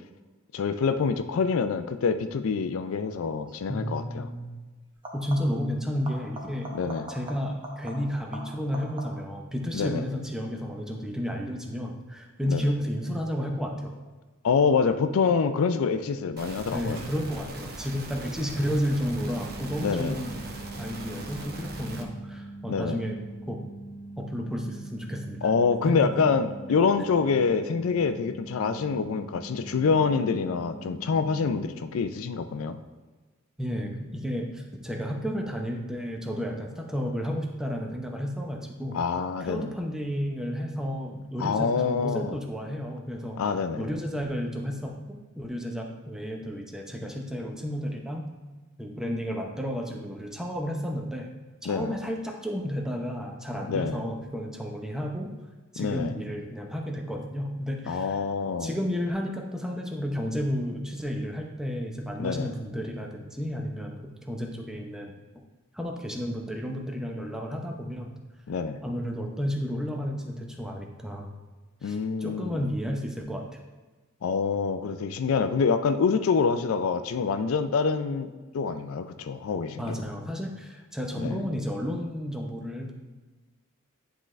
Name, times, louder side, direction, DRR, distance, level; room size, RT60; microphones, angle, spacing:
voice 1, 0.5-4.3 6.7-7.1 9.7-10.0 12.5-12.7 14.4-17.0 19.8-20.2 22.7-23.0 25.4-32.8 38.9-39.7 41.4-42.4 43.4-43.9 51.7-51.9 53.7-54.0 55.8-56.2 57.9-58.7 62.2-62.5 68.5-68.8 71.8-72.7 74.2-80.0 81.2-81.4, left 5 dB, 65° left, 9 dB, 0.4 m, -26 dB
sound 1, 3.5-3.7 4.9-5.7 6.0-9.4 14.8-15.4 16.9-17.0, right 1 dB, 25° right, 1.0 m, -43 dB
voice 2, 3.7-4.5 5.1-6.7 7.1-14.0 16.7-20.5 20.8-23.2 23.5-23.6 24.2-25.5 25.9-26.3 27.0-27.1 33.6-39.0 39.4-43.4 43.8-48.3 48.8-51.3 51.6-55.3 55.7-58.2 58.6-65.2 65.7-68.1 68.8-71.3 71.8-73.6 79.8-82.9, equal, 5° right, 1 dB, 0.6 m, -32 dB
sound 2, 16.4-22.0, right 2 dB, 45° right, 0.8 m, -40 dB
sound 3, 19.2-31.6, right 2 dB, 25° left, 1.8 m, -43 dB
10.0 x 3.7 x 3.2 m, 1.3 s
head